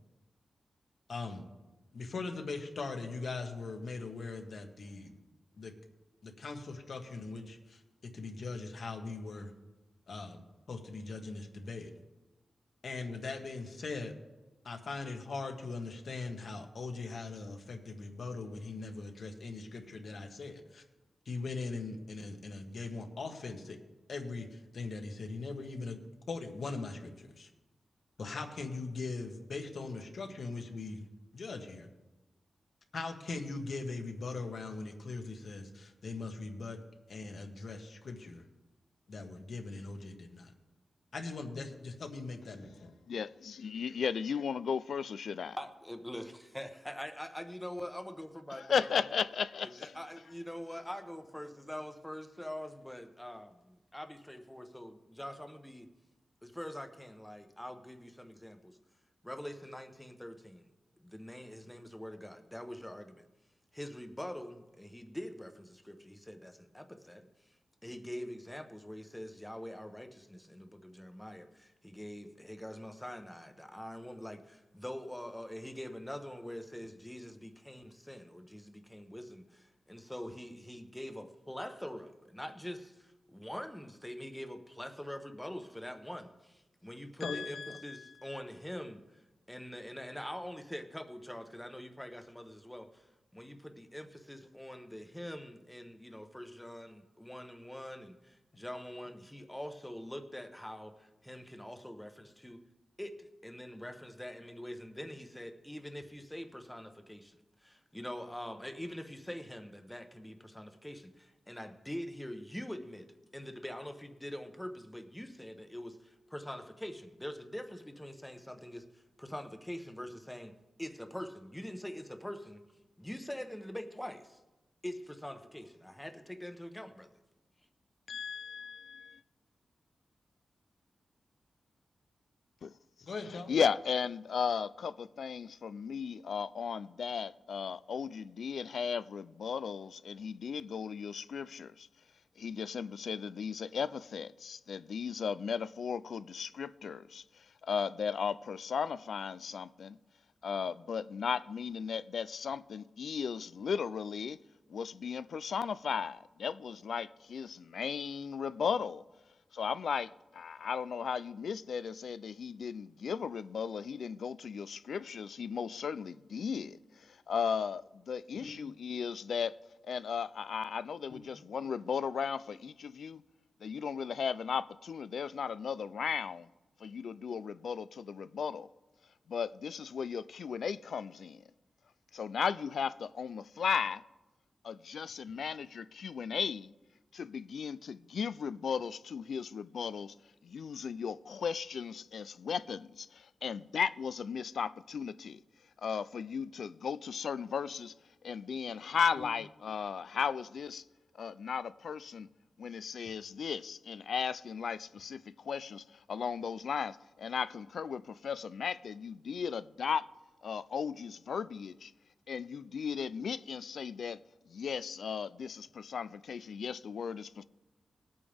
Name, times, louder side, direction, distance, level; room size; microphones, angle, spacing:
voice 1, 1.1-1.4 1.9-5.1 5.6-5.7 6.2-7.8 8.1-9.5 10.1-10.4 10.7-11.9 12.8-14.1 14.6-20.8 21.2-23.8 24.1-26.0 26.3-27.5 28.2-31.1 31.3-31.9 32.9-36.8 37.1-38.4 39.1-40.5 41.1-42.9 87.2-87.4 133.0-133.5 168.4-168.5 199.2-199.3, left 3 dB, 65° left, 1.6 m, -40 dB
voice 2, 43.1-45.6 48.5-49.9 50.3-50.4 87.2-88.2 128.1-129.2 132.6-132.7 133.2-141.9 142.4-150.0 150.4-154.4 154.7-159.0 159.5-169.6 169.8-173.2 173.6-176.5 176.8-178.7 179.3-181.4 182.1-184.0 184.6-186.7 187.1-190.1 190.4-195.4 195.8-197.9 198.2-200.8 201.2-202.3 202.6-210.1 210.4-211.9 212.3-214.2 214.5-217.4, left 6 dB, 80° left, 0.3 m, -36 dB
voice 3, 45.6-49.1 49.6-55.9 56.4-58.8 59.2-60.7 61.0-63.3 63.7-67.3 67.8-89.2 89.5-93.1 93.3-102.6 103.0-113.1 113.3-122.6 123.0-124.4 124.8-127.1, left 1 dB, 5° left, 1.0 m, -44 dB
20.0 x 8.7 x 3.5 m
wide cardioid pair, 125°, 0 cm